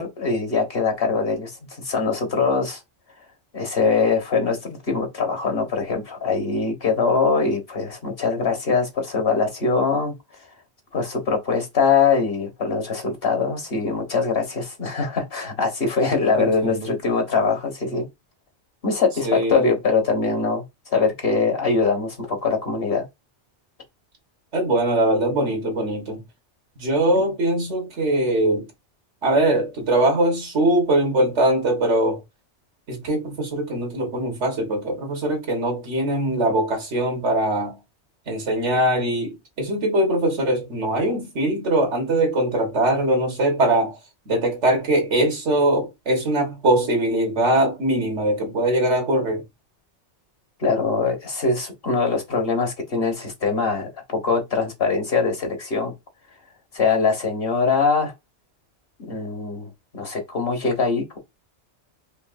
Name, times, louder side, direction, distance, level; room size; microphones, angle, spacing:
voice 1, 0.0-2.8 3.5-10.1 10.9-18.1 18.8-23.0 50.6-55.9 56.7-58.1 59.0-59.7 59.9-61.2, left 4 dB, 55° left, 1.5 m, -22 dB
voice 2, 16.3-16.9 19.2-19.7 24.5-26.2 26.8-28.7 29.2-32.2 32.9-37.8 38.3-44.0 44.3-49.4, right 1 dB, 75° right, 1.8 m, -22 dB
5.1 x 2.8 x 2.5 m
omnidirectional pair, 1.2 m